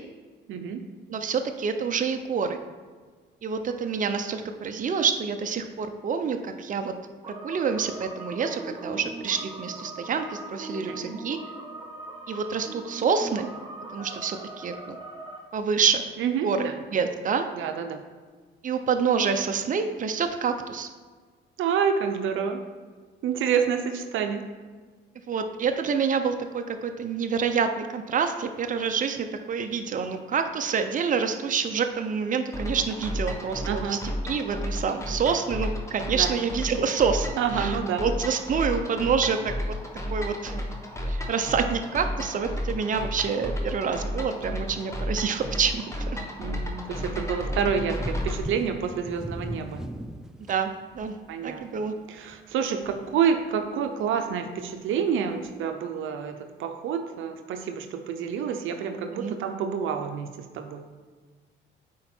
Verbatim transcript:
Мгм. но все-таки это уже и горы. И вот это меня настолько поразило, что я до сих пор помню, как я вот прогуливаемся по этому лесу, когда уже пришли к месту стоянки, сбросили рюкзаки, и вот растут сосны, потому что все-таки повыше Мгм. горы, Да. лес, да? Да-да-да. И у подножия сосны растет кактус. Ай, как здорово. Интересное сочетание. Вот, и это для меня был такой какой-то невероятный контраст. Я первый раз в жизни такое видела. Ну, кактусы отдельно растущие уже к тому моменту, конечно, видела просто вот в Ага. степи, в этом самом сосны. Ну, конечно, Да. я видела сосны. Ага, ну А да. вот сосну и у подножия так вот такой вот рассадник кактусов, это для меня вообще первый раз было. Прям очень меня поразило почему-то. Мгм. То есть это было второе яркое впечатление после "Звездного неба". Да, да, так и Понятно. было. Слушай, какой какое классное впечатление у тебя было этот поход. Э, спасибо, что поделилась. Я прям как будто Мгм. там побывала вместе с тобой.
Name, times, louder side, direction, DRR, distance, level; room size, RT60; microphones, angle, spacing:
voice 1, 0.5-0.8 10.9-11.2 16.2-16.8 17.5-18.0 21.6-22.6 23.2-24.5 33.7-34.0 36.1-36.3 37.4-38.0 46.4-49.8 51.3-51.6 52.1-60.3 60.5-60.8, right 7 dB, 80° right, 6 dB, 0.6 m, -28 dB
voice 2, 1.1-2.6 3.4-6.9 7.3-11.4 12.3-13.5 13.9-15.0 15.5-16.0 16.4-17.4 18.6-20.9 25.3-34.0 34.2-37.3 37.5-39.8 40.1-40.6 41.1-45.8 50.5-51.1 51.4-51.9 59.1-59.3, right 6 dB, 40° right, 6 dB, 0.7 m, -27 dB
sound 1, 7.2-15.4, right 2 dB, 25° right, 1.4 m, -40 dB
sound 2, 32.5-48.4, left 1 dB, 15° left, 1.1 m, -32 dB
sound 3, 47.9-51.6 52.2-53.6 54.2-54.3 55.4-55.5, equal, 5° right, 0.4 m, -39 dB
8.4 x 4.6 x 4.4 m, 1.5 s
cardioid pair, 90°, 20 cm